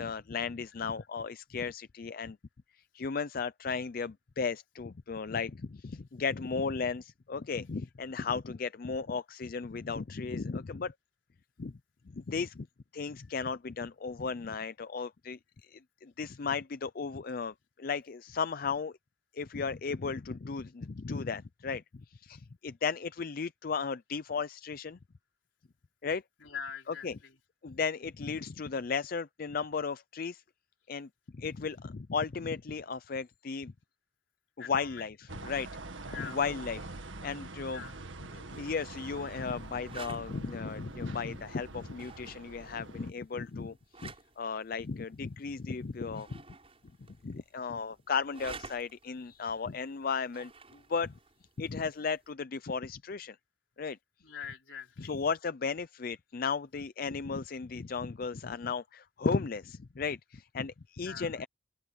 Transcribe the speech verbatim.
uh, land is now a scarcity, and humans are trying their best to uh, like get more lands, okay, and how to get more oxygen without trees, okay, but these things cannot be done overnight, or the, this might be the over uh, like somehow if you are able to do do that, right, it, then it will lead to a deforestation, right, Yeah, okay, exactly. then it leads to the lesser the number of trees, and it will ultimately affect the Environment. wildlife, right, Yeah. wildlife, and uh, yes, you uh, by the uh, by the help of mutation you have been able to uh, like uh, decrease the uh, uh, carbon dioxide in our environment, but it has led to the deforestation, right. Yeah, So exactly. what's the benefit? Now the animals in the jungles are now homeless, right? And each and Yeah.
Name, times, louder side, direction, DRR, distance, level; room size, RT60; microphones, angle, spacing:
voice 1, 0.0-2.4 2.9-10.9 11.6-11.7 12.1-12.7 12.9-18.9 19.3-21.8 22.1-25.0 26.0-26.2 26.9-27.2 27.6-30.4 30.9-33.7 34.6-35.7 36.2-36.9 37.2-37.8 38.3-43.8 44.0-46.4 47.2-51.1 51.6-53.4 53.8-54.0 55.0-61.5, left 5 dB, 50° left, 0.5 m, -35 dB
voice 2, 26.4-27.3 34.6-35.1 36.1-36.4 37.7-38.0 54.2-55.1 61.0-61.3, left 6 dB, 75° left, 4.0 m, -43 dB
sound 1, 35.3-43.1, right 2 dB, 90° right, 2.0 m, -45 dB
sound 2, 38.5-52.3, right 4 dB, 30° right, 7.4 m, -53 dB
open air
head